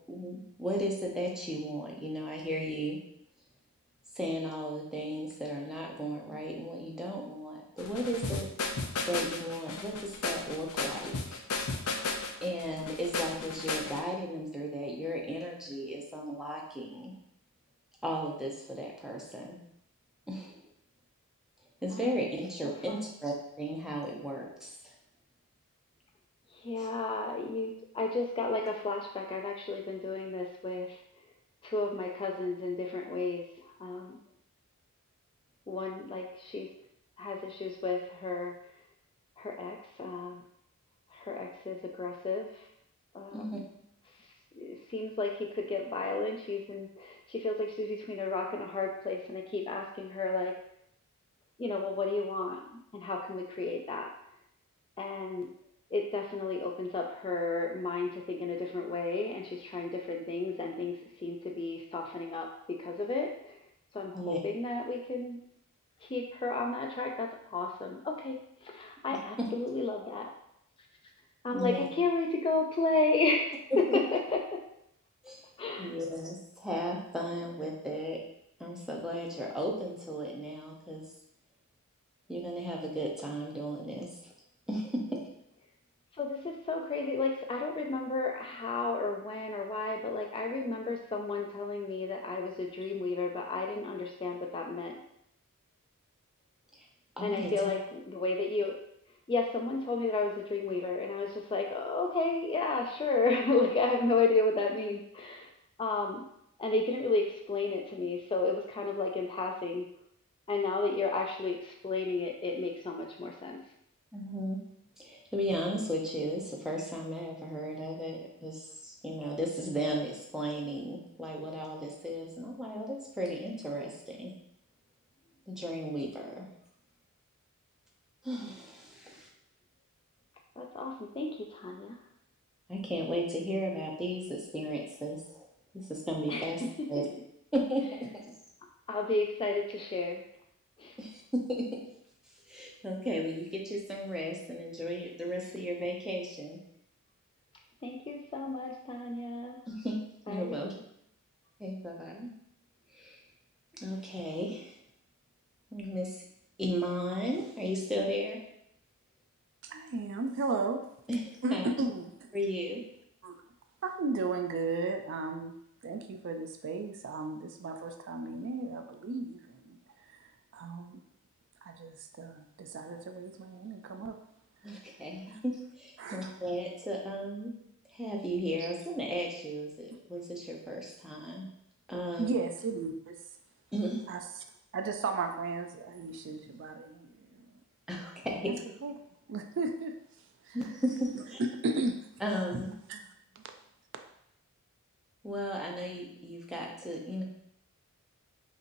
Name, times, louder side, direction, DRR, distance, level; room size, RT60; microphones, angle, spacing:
voice 1, 0.1-3.0 4.1-8.5 9.1-11.4 12.4-17.1 18.0-19.6 20.3-20.6 21.8-24.9 26.8-26.9 43.3-43.6 64.1-64.4 71.5-71.9 73.9-74.0 75.2-75.4 75.8-78.2 78.6-81.0 82.3-84.3 84.7-85.0 97.2-97.5 114.1-114.6 115.0-124.3 125.5-126.4 128.2-129.3 132.7-135.5 135.7-136.6 136.9-137.1 137.5-138.1 141.0-141.7 142.5-146.6 149.7-150.0 150.3-150.7 151.6-152.3 152.9-153.2 153.8-154.7 155.7-156.2 156.6-158.4 161.1-161.6 162.3-162.8 174.6-177.5 177.9-181.5 181.9-182.4 183.7-184.0 187.9-188.6 190.5-191.4 192.2-192.7 195.2-197.2, equal, ahead, -2 dB, 0.7 m, -35 dB
sound 1, 7.8-14.0, left 3 dB, 85° left, 0.5 m, -34 dB
voice 2, 22.6-23.0 26.5-31.0 31.6-34.1 35.7-36.7 37.2-38.5 39.4-40.4 41.1-42.7 43.1-43.6 44.5-50.5 51.6-52.6 52.9-54.1 55.0-55.5 55.9-63.6 63.9-65.4 66.0-70.3 71.4-74.2 75.6-75.9 86.1-95.0 97.2-98.7 99.3-105.5 105.8-106.2 106.6-109.8 110.5-113.6 130.6-132.0 136.3-136.9 138.9-140.2 140.8-140.9 147.8-149.6 150.3-150.8, left 3 dB, 25° left, 2 dB, 0.3 m, -33 dB
voice 3, 159.6-160.8 161.4-162.3 163.2-163.4 163.8-165.5 165.8-169.8 170.5-171.0 171.6-174.2 175.3-175.4 176.0-176.3 178.6-178.7 182.2-183.2 184.1-184.2 184.7-187.5 188.5-188.6 188.8-188.9 189.3-189.9 190.5-190.6 191.4-192.0 192.9-193.0 193.4-193.5, right 3 dB, 55° right, 6 dB, 0.4 m, -35 dB
5.2 x 3.0 x 2.6 m, 0.74 s
head